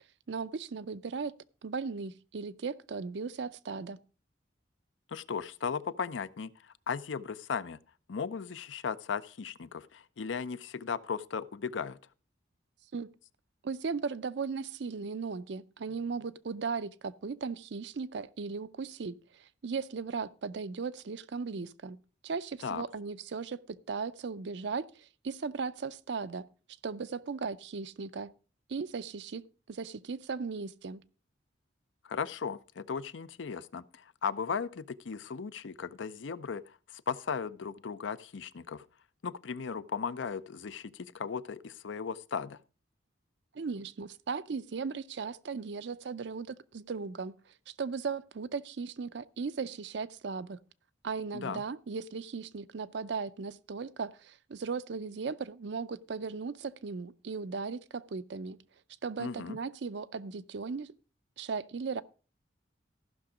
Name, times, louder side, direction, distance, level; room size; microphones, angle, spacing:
voice 1, 0.3-1.3 1.6-4.0 12.9-13.1 13.6-22.0 22.2-26.5 26.8-28.3 28.7-29.4 29.7-31.0 43.5-47.4 47.7-50.6 51.0-58.6 59.0-60.9 61.4-62.0, right 5 dB, 65° right, 0.5 m, -37 dB
voice 2, 5.1-7.8 8.1-12.0 22.6-22.8 32.0-38.8 39.2-42.6 51.3-51.6 59.2-59.6, left 6 dB, 75° left, 0.5 m, -36 dB
14.5 x 6.1 x 4.9 m
head